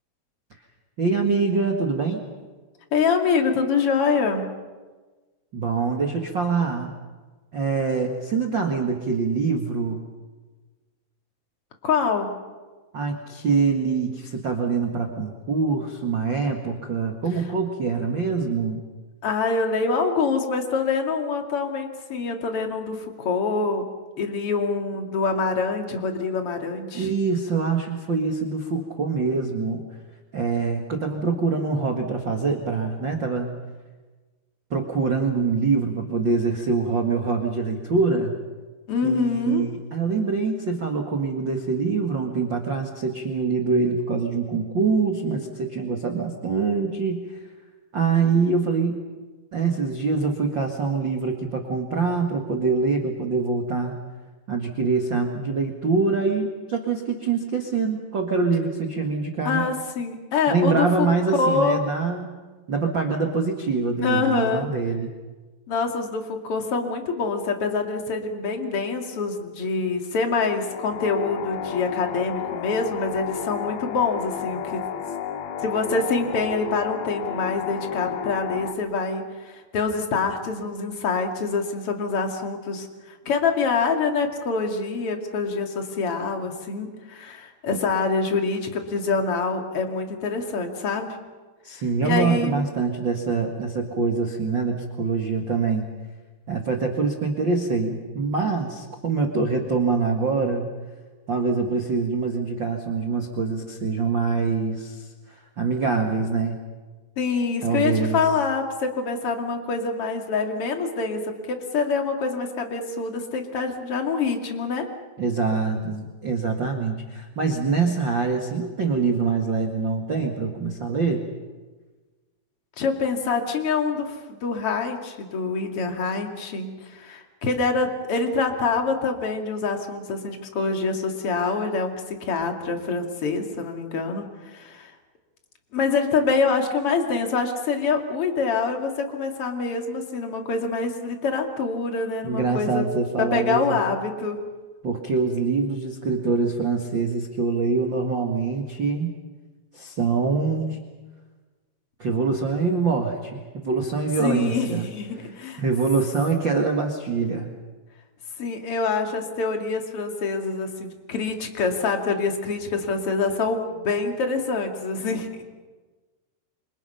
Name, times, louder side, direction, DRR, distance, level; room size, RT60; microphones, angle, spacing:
voice 1, 1.0-2.2 5.5-6.9 7.5-10.0 12.9-18.8 26.9-29.8 30.3-33.5 34.7-38.4 39.0-47.4 47.9-49.0 49.5-54.0 54.5-59.6 60.5-62.3 62.7-65.1 91.6-95.8 96.5-100.7 101.3-106.6 107.6-108.2 115.2-121.2 142.2-143.8 144.8-149.1 149.7-150.8 152.0-154.9 155.6-157.5, right 4 dB, 55° right, 2 dB, 1.2 m, -24 dB
voice 2, 2.9-4.5 11.8-12.4 19.2-23.9 24.2-27.1 38.9-39.6 59.4-61.8 64.0-64.7 65.7-74.9 75.6-91.2 92.0-92.6 107.2-114.9 122.8-134.9 135.7-142.8 143.2-144.4 154.2-155.6 158.4-165.3, left 4 dB, 40° left, 3 dB, 2.7 m, -25 dB
sound 1, 70.4-78.7, left 8 dB, 85° left, 3.9 m, -32 dB
29.0 x 25.5 x 5.7 m, 1.3 s
omnidirectional pair, 5.2 m